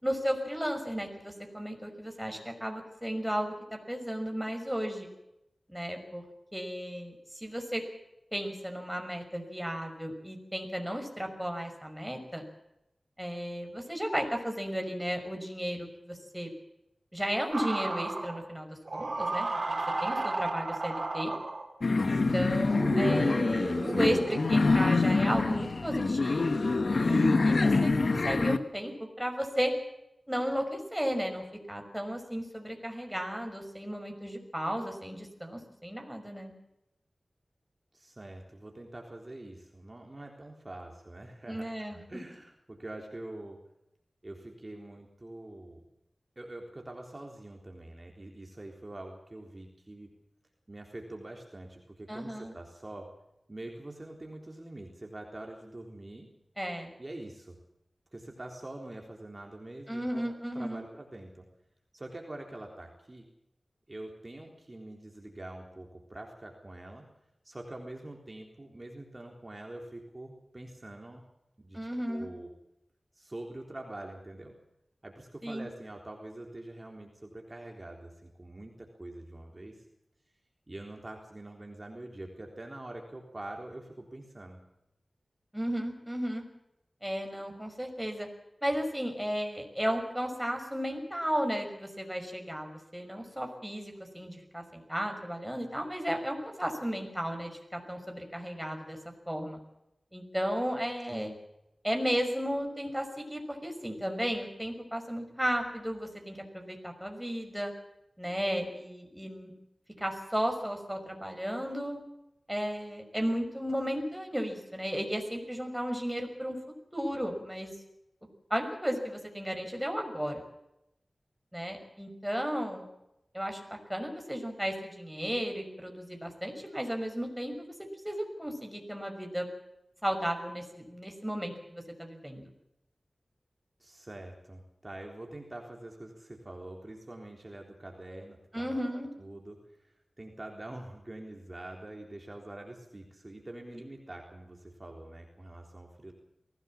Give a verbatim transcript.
no seu freelancer, né, que você comentou que você acha que acaba sendo algo que está pesando mais hoje, né, porque se você pensa numa meta viável e tenta não extrapolar essa meta, eh, você já vai estar fazendo ali, né, o dinheiro que você já é um dinheiro extra no final das contas, né, porque você tem o seu trabalho C L T, então, eh, o extra que entrar já é algo muito positivo e você consegue um tempo para você não enlouquecer, né, não ficar tão, assim, sobrecarregado, sem momentos de pausa, sem descanso, sem nada, né. Certo, vou tentar fazer isso. Não, não é tão fácil, né? É. Porque eu acho que eu, eu fiquei muito. Eu, eu- porque eu tava sozinho também, né? E isso aí foi algo que eu vi que me afetou bastante. Porque quando você Aham. tá só, meio que você não tem muitos limites. Você vai até a hora de dormir e É. é isso. Porque você tá só, não ia fazer nada mesmo, Uhum, então uhum. trabalho pra dentro. Só que agora que ela tá aqui, eu tenho que me desligar um pouco pra ficar com ela. Só que ao mesmo tempo, mesmo estando com ela, eu fico pensando de Uhum. tipo sobre o trabalho, entendeu? Aí por isso que eu falei Sim. assim, ó, talvez eu esteja realmente sobrecarregado, assim, com muita coisa de uma vez, e eu não tava conseguindo organizar meu dia, porque até na hora que eu paro, eu fico pensando. Uhum, uhum. É, não, com certeza. Mas assim, é é um cansaço mental, né, que você vai chegar, você não só físico, assim, de ficar sentado trabalhando e tal, mas é é um cansaço mental, né, de ficar tão sobrecarregado dessa forma. Então, é Sim, é mesmo tentar seguir, porque assim, também o tempo passa muito rápido, você tem que aproveitar a tua vida, né, e e ficar só, só, só trabalhando é é muito momentâneo isso, né, e é sempre juntar um dinheiro para um futuro, mas o a única coisa que você tem garantida é o agora, né. Então, eu acho bacana você juntar esse dinheiro e produzir bastante, mas ao mesmo tempo você precisa conseguir ter uma vida saudável nesse nesse momento que você está vivendo. certo. Tá, eu vou tentar fazer as coisas que você falou, principalmente ali a do caderno, tentar anotar Uhum. tudo, tentar dar uma organizada e deixar os horários fixos. E também me limitar, como você falou, né, com relação ao frio.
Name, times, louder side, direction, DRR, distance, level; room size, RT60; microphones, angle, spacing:
voice 1, 0.0-5.1 5.7-6.2 6.5-7.8 8.3-12.4 13.2-16.5 17.1-21.3 22.1-29.7 30.3-36.5 41.5-42.0 52.1-52.5 56.6-56.9 59.9-60.8 71.7-72.3 75.4-75.7 85.5-86.4 87.0-88.3 88.6-99.0 99.3-99.6 100.1-101.3 101.8-107.7 108.2-109.5 110.0-112.0 112.5-116.6 116.9-117.7 118.5-120.4 121.5-122.9 123.3-127.7 128.0-129.5 130.0-132.5 138.5-139.1, equal, 5° right, 4 dB, 5.9 m, -34 dB
sound 1, 17.5-18.4 18.9-21.8 22.7-24.4, right 2 dB, 60° right, 4.7 m, -33 dB
sound 2, 21.8-28.6, left 3 dB, 75° left, 1.3 m, -26 dB
voice 2, 23.9-24.6 37.9-43.6 44.2-45.8 46.4-50.1 50.7-53.1 53.5-56.3 57.0-57.6 58.1-61.5 61.9-63.2 63.9-67.0 67.4-71.2 71.6-72.5 73.2-74.5 75.0-79.8 80.7-84.6 101.1-101.3 133.8-139.6 140.2-146.1, right 1 dB, 35° right, 1 dB, 3.8 m, -45 dB
23.0 x 17.0 x 7.4 m, 0.84 s
cardioid pair, 45°, 0 cm